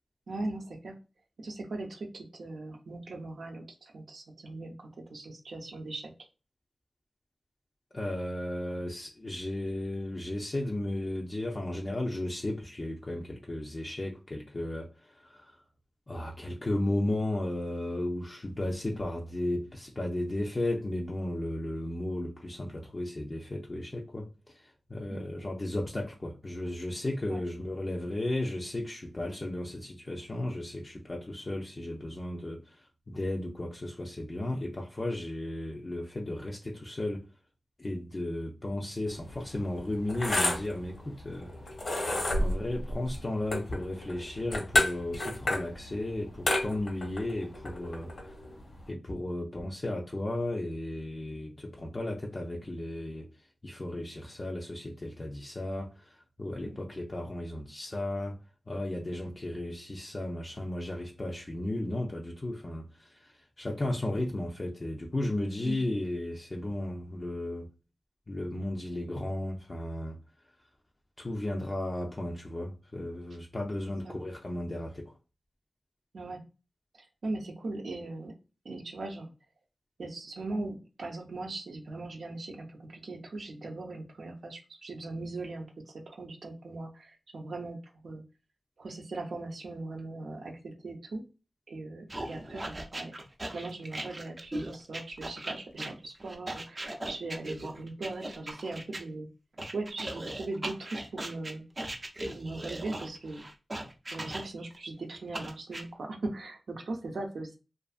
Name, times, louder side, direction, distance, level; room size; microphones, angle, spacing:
voice 1, 0.3-1.0 1.4-6.1 25.1-25.4 27.3-27.4 56.6-56.8 65.6-65.8 74.0-74.2 76.1-76.4 76.9-78.3 78.6-79.3 80.0-85.7 86.1-88.2 88.8-91.2 91.7-93.1 93.5-99.3 99.7-101.6 102.3-103.5 104.1-107.6, right 2 dB, 85° right, 0.6 m, -39 dB
voice 2, 7.9-15.6 16.1-37.2 37.8-41.5 42.4-48.3 48.9-53.3 53.6-58.4 58.7-67.7 68.3-70.2 71.2-75.1, left 1 dB, 40° left, 0.4 m, -34 dB
Tin Can playing, 39.1-48.9, left 1 dB, 80° left, 1.0 m, -32 dB
sound 1, 92.1-99.0 99.6-104.8 105.3-105.8, right 1 dB, 35° right, 0.5 m, -38 dB
2.6 x 2.5 x 2.4 m
wide cardioid pair, 70°, 0 cm